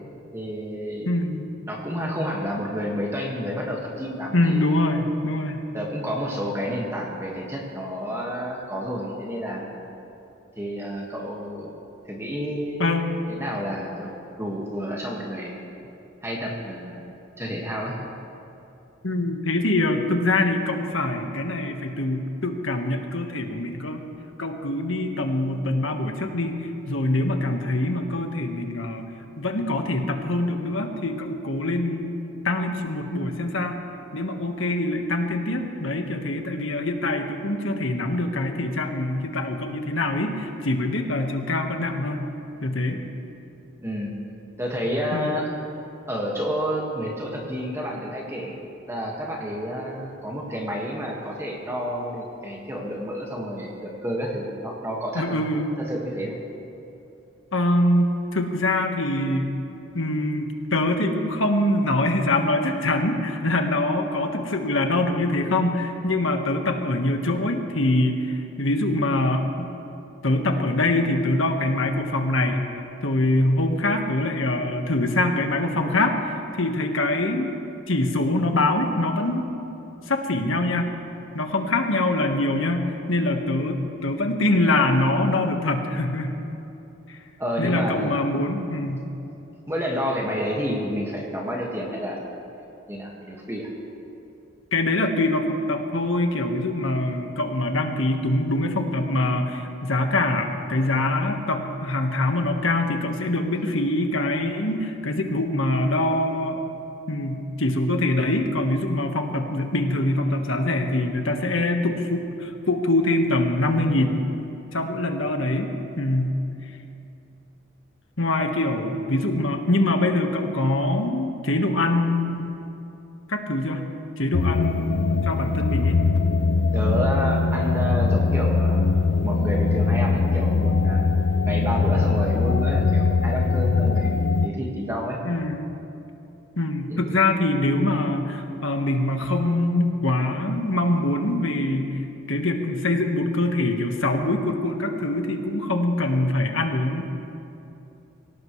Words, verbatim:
thì Ừm. nó cũng ha không hẳn là một người mới toanh mới bắt đầu tập gym lắm, Ừm, đúng thì rồi, đúng rồi. tớ cũng có một số cái nền tảng về thể chất nó có rồi, thế nên là thì ờ, cậu thử nghĩ Ờ, thế nào là kiểu đủ vừa cho một người hay tập ờ, chơi thể thao ấy. ừ, thế thì ờ, thực ra thì cậu phải cái này phải từ tự cảm nhận cơ thể của mình cơ. Cậu cứ đi tầm một tuần ba buổi trước đi, rồi nếu mà cảm thấy mà cơ thể mình ờ, vẫn có thể tập hơn được nữa thì cậu cố lên tăng lên chỉ một buổi xem sao. Nếu mà ok thì lại tăng thêm tiếp. Đấy kiểu thế, tại vì ờ, hiện tại tôi cũng chưa thể nắm được cái thể trạng hiện tại của cậu như thế nào ấy, chỉ mới biết là chiều cao cân nặng thôi. Kiểu thế. Ừ. Tớ thấy ờ, Ừ. ở chỗ mấy chỗ tập gym các bạn thường hay kể là các bạn ấy ờ, có một cái máy mà có thể đo được cái kiểu lượng mỡ xong rồi lượng cơ các thứ, nó nó có thật Ừ, ừ, không, ừ. thật sự như thế không? Ờ, thực ra thì ừm, tớ thì cũng không nói dám nói chắc chắn là nó có thực sự là đo được như thế không, nhưng mà tớ tập ở nhiều chỗ ấy, thì ví dụ mà tớ tập ở đây thì tớ đo cái máy của phòng này, rồi hôm khác tớ lại ờ, thử sang cái máy của phòng khác thì thấy cái chỉ số nó báo ấy, nó vẫn xấp xỉ nhau nha, nó không khác nhau là nhiều nha, nên là tớ tớ vẫn tin là nó đo được thật. Ờ nên nhưng là cậu mà mà muốn ừ. mỗi lần đo cái máy đấy thì mình phải đóng bao nhiêu tiền hay là như nào, kiểu free à? Cái đấy là tùy vào phòng tập thôi, kiểu ví dụ mà cậu mà đăng ký đúng đúng cái phòng tập mà giá cả cái giá tập hàng tháng mà nó cao thì cậu sẽ được miễn phí cái cái dịch vụ mà đo ừ, chỉ số cơ thể đấy, còn ví dụ mà phòng tập bình thường thì phòng tập giá rẻ thì người ta sẽ tục phụ, phụ thu thêm tầm năm mươi nghìn cho mỗi lần đo đấy. Ừ. Ngoài kiểu ví dụ mà nhưng mà bây giờ cậu có chế độ ăn các thứ chưa, chế độ ăn cho bản thân mình ấy. Tớ ờ, ăn ờ, giống kiểu ờ, một người bình thường hay ăn ấy, kiểu một ờ, ngày ba bữa xong rồi mỗi bữa là kiểu hai bát cơm xong rồi tí thịt tí rau ấy. Ừ. Ừ. Thực ra thì nếu mà ờ, mình mà không quá mong muốn về cái việc xây dựng một cơ thể kiểu sáu múi cuộn cuộn các thứ thì cũng không cần phải ăn uống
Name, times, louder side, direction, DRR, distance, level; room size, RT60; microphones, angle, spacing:
voice 1, 0.3-1.1 1.7-4.7 5.7-9.7 10.6-11.7 12.1-12.9 13.3-14.1 14.4-15.5 16.2-17.0 17.4-18.0 43.8-44.1 44.6-45.5 46.1-48.6 48.9-55.4 55.8-56.4 87.4-88.3 88.8-88.9 89.7-92.2 92.9-93.7 126.7-128.9 129.2-131.0 131.4-134.1 134.4-135.2 136.9-137.2, equal, 15° right, -2 dB, 1.8 m, -29 dB
voice 2, 1.0-1.4 4.3-5.6 12.8-13.0 19.0-24.0 24.4-29.1 29.4-32.1 32.4-33.8 34.1-42.2 42.6-43.0 45.1-45.4 55.1-55.7 57.5-59.5 59.9-69.7 70.2-72.6 73.0-77.5 77.9-79.4 80.1-80.9 81.3-86.3 87.1-87.2 87.6-89.1 94.7-106.6 107.1-114.2 114.7-116.4 118.2-122.5 123.3-123.8 124.2-126.0 135.2-135.7 136.6-142.0 142.3-147.0, left 2 dB, 85° left, 4 dB, 1.5 m, -24 dB
sound 1, 124.3-134.5, left 4 dB, 60° left, 0.5 m, -21 dB
24.5 x 17.5 x 3.3 m, 2.8 s
head